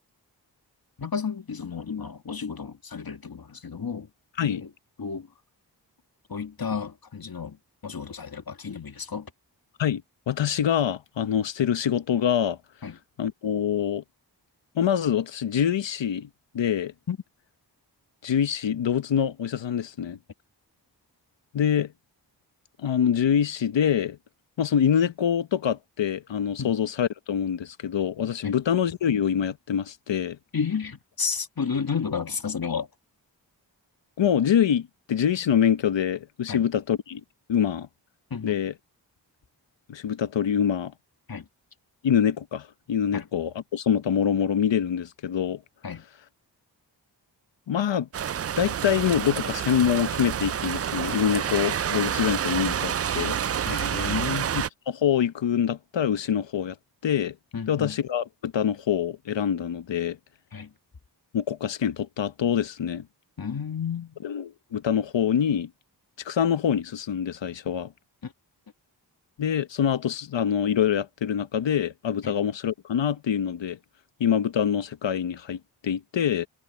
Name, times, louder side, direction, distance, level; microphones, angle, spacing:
voice 1, 1.0-4.1 4.6-4.7 5.0-5.3 6.3-7.6 7.8-9.3 12.8-13.0 17.1-17.2 26.6-26.7 28.4-28.6 30.5-32.9 36.5-36.6 38.3-38.6 41.3-41.5 43.1-43.3 45.8-46.0 53.7-54.5 57.5-58.0 60.5-60.7 63.4-64.2 68.2-68.3 72.2-72.3, left 6 dB, 55° left, 2.2 m, -32 dB
voice 2, 9.8-12.6 13.2-14.0 14.8-16.3 16.5-16.9 18.2-20.2 21.5-21.9 22.8-24.2 24.6-30.4 34.2-37.2 37.5-37.9 38.4-38.7 39.9-40.9 42.0-45.6 47.7-48.1 48.6-53.4 54.9-56.7 57.0-57.3 57.7-60.2 61.3-63.0 64.2-65.7 66.2-67.9 69.4-73.8 74.2-76.5, left 8 dB, 80° left, 1.0 m, -25 dB
rain traffic thunder, 48.1-54.7, right 9 dB, 35° right, 0.4 m, -28 dB
cardioid pair, 45°, 43 cm